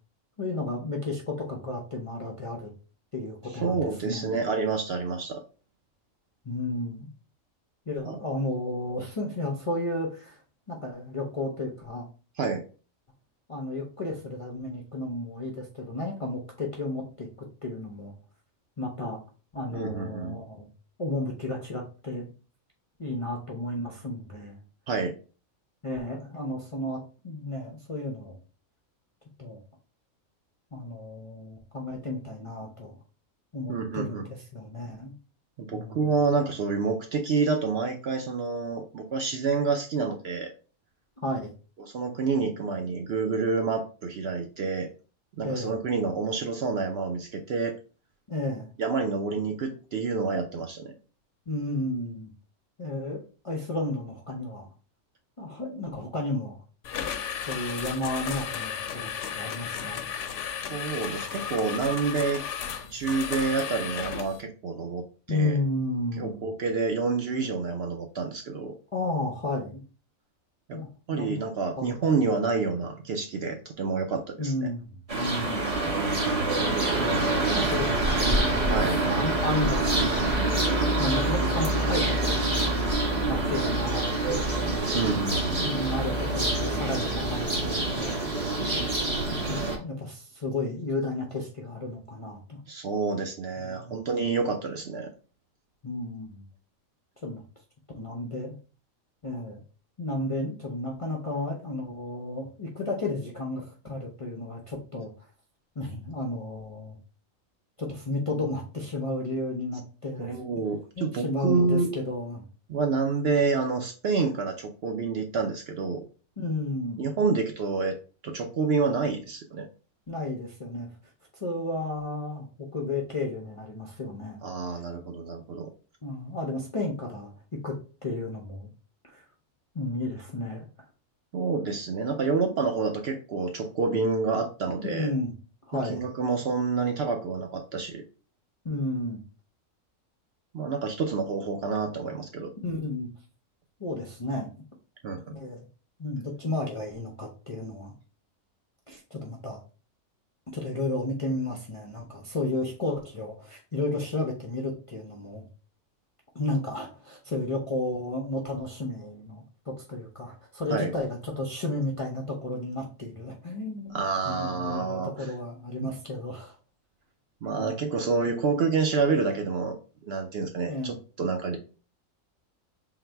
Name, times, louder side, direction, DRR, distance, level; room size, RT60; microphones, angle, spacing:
voice 1, 0.4-2.7 3.1-3.8 4.0-4.4 6.4-7.1 7.9-10.4 10.7-12.1 13.5-18.1 18.8-19.2 19.5-20.7 21.0-22.3 23.0-24.6 25.8-28.4 29.4-29.6 30.7-33.0 33.5-35.1 35.7-36.1 41.2-41.5 45.4-45.7 48.3-48.7 51.5-52.3 52.8-54.7 55.4-56.6 57.3-60.0 65.3-66.4 68.9-69.8 70.7-71.4 71.8-72.0 74.4-75.8 76.8-78.5 79.1-80.6 81.0-82.6 83.2-84.5 85.1-85.2 85.5-88.2 88.6-88.8 89.3-92.6 93.6-94.0 95.8-96.4 97.2-97.4 98.0-98.6 99.2-99.6 100.0-105.1 105.8-107.0 107.8-110.4 111.0-112.4 116.4-117.0 120.1-120.9 121.4-124.4 126.0-128.7 129.0-129.2 129.7-130.7 134.8-135.3 135.7-136.0 138.6-139.2 142.6-143.1 143.8-144.5 145.3-145.7 146.0-147.9 148.9-149.6 150.5-155.4 156.3-166.5 167.6-167.8 170.6-170.9, left 2 dB, 40° left, -1 dB, 0.4 m, -33 dB
voice 2, 3.6-5.4 8.0-8.2 12.4-12.6 19.7-20.4 24.9-25.1 33.7-34.2 35.6-40.5 41.8-44.9 45.3-47.7 48.8-50.9 60.6-62.4 62.9-65.6 66.2-68.7 70.7-70.8 71.1-74.7 78.7-79.0 84.9-85.7 92.7-95.1 110.2-111.9 112.7-116.1 117.0-118.0 118.2-119.7 124.4-125.7 131.3-135.1 135.7-138.0 140.5-142.5 145.0-145.2 160.7-160.9 163.9-165.3 165.8-165.9 167.4-169.8 170.1-171.6, right 4 dB, 65° right, 4 dB, 0.7 m, -28 dB
sound 1, 56.8-64.4, left 8 dB, 70° left, 0.8 m, -34 dB
sound 2, 75.1-89.8, right 2 dB, 30° right, 1.0 m, -26 dB
3.8 x 2.1 x 4.4 m, 0.36 s
omnidirectional pair, 1.4 m